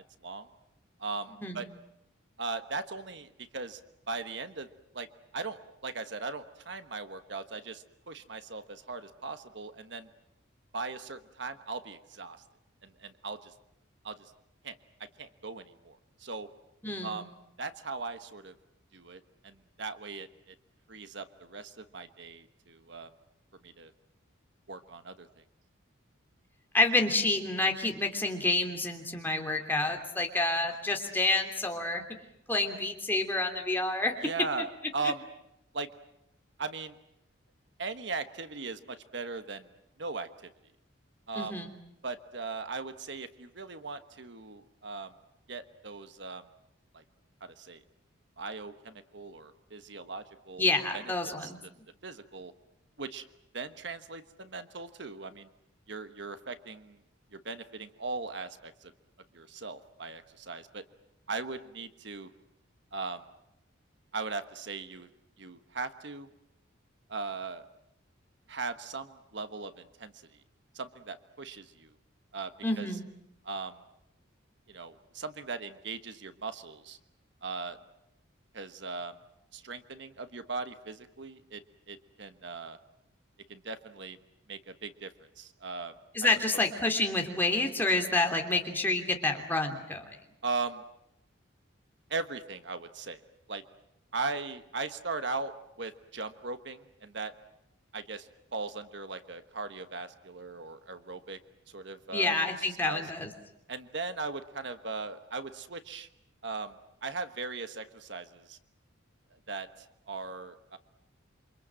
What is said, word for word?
minutes long. Um, Mhm. but uh, that's only because by the end of like I don't like I said I don't time my workouts. I just push myself as hard as possible, and then by a certain time I'll be exhausted, and and I'll just I'll just can't I can't go anymore. So um, Mm. that's how I sort of do it, and that way it it frees up the rest of my day to uh, for me to work on other things. I've been cheating. I keep mixing games into my workouts, like, uh, Just Dance or playing Beat Saber on the V R. Yeah. Um. Like, I mean, any activity is much better than no activity. Um, Mhm. but uh, I would say if you really want to um, get those, um, like, how to say, biochemical or physiological Yeah, those benefits, ones. the, the physical, which then translates to mental too. I mean, you're you're affecting, you're benefiting all aspects of of yourself by exercise. But I would need to, um, I would have to say you you have to. Uh, have some level of intensity, something that pushes you, uh, because Mhm. um, you know something that engages your muscles. Because um, strengthening of your body physically, it it can uh, it can definitely make a big difference. Uh, Is as that just, opposed, like, pushing with weights, or is that, like, making sure you get that run going? um, everything I would say. Like I I start out with jump roping, and that I guess falls under like a cardiovascular or aerobic sort of uh, Yeah, I think that one exercise. does. And then I would kind of uh, I would switch. Um, I have various exercises that are uh,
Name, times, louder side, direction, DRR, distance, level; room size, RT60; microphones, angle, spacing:
voice 1, 1.0-1.7 2.4-3.8 4.1-4.7 4.9-5.1 5.3-10.1 10.7-12.4 12.8-13.5 14.0-14.3 14.6-14.8 15.2-16.5 17.0-17.3 17.6-18.5 18.9-20.5 20.9-23.1 23.6-23.9 24.7-25.3 34.2-35.2 35.7-35.9 36.6-36.9 37.8-39.7 40.0-40.5 41.3-41.6 42.0-45.1 45.5-46.4 46.9-47.0 47.4-47.8 48.4-50.7 50.9-51.5 52.0-52.5 53.0-53.2 53.5-55.5 55.9-57.0 57.3-58.9 59.3-60.8 61.3-62.3 62.9-63.2 64.1-65.1 65.4-66.3 67.1-67.6 68.5-70.1 70.7-71.9 72.3-72.9 73.4-73.8 74.7-77.0 77.4-77.8 78.5-79.2 79.5-81.6 81.9-82.8 83.5-84.2 84.5-85.1 85.4-85.9 86.2-86.6 90.4-90.8 92.1-93.2 93.5-93.6 94.1-97.3 97.9-101.4 101.7-103.1 103.7-106.1 106.4-106.8 107.0-108.6 109.5-110.8, right 4 dB, 60° right, 10 dB, 1.3 m, -39 dB
voice 2, 16.8-17.3 26.7-32.0 32.5-34.1 41.3-41.7 50.6-51.6 72.6-73.0 86.1-90.1 102.1-103.3, left 2 dB, 10° left, 3 dB, 3.0 m, -28 dB
28.0 x 25.5 x 7.6 m, 0.80 s
head